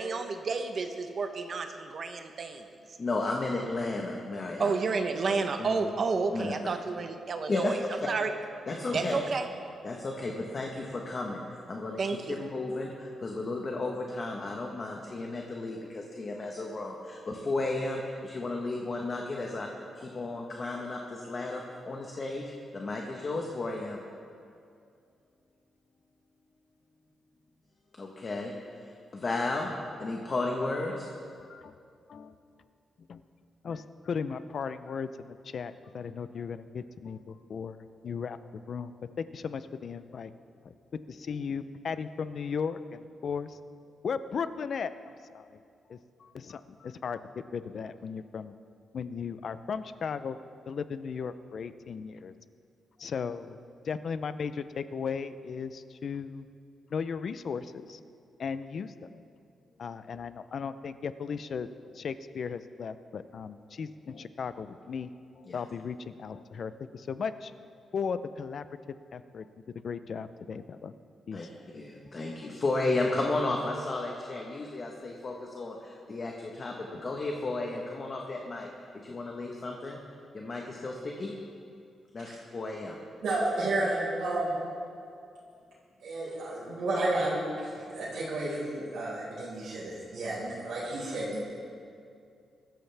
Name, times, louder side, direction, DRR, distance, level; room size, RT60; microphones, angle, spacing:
voice 1, 0.0-2.6 4.6-7.8 8.1-8.3 8.9-9.5 12.0-12.4, right 4 dB, 40° right, 6 dB, 0.8 m, -31 dB
voice 2, 3.0-4.8 5.3-5.9 6.3-6.6 7.5-7.7 8.7-9.2 9.8-19.7 20.0-22.4 22.7-24.0 28.0-29.7 30.0-31.1 65.5-65.6 71.3-71.4 71.7-78.7 78.9-80.0 80.3-81.3 82.1-83.0, left 2 dB, 30° left, 0 dB, 1.1 m, -33 dB
voice 3, 31.4-31.7 32.1-32.4 33.1-33.2 33.6-40.3 40.6-40.7 41.1-43.6 44.0-45.6 45.9-48.5 48.9-50.4 50.7-52.3 53.0-53.6 53.8-56.5 56.9-58.0 58.4-59.2 59.8-68.6 69.1-69.5 69.8-70.9 71.3-71.4, left 6 dB, 45° left, 12 dB, 0.5 m, -36 dB
voice 4, 83.2-84.5 86.0-91.4, right 2 dB, 70° right, -8 dB, 4.4 m, -31 dB
23.0 x 13.5 x 3.4 m, 2.4 s
wide cardioid pair, 175°, 0 cm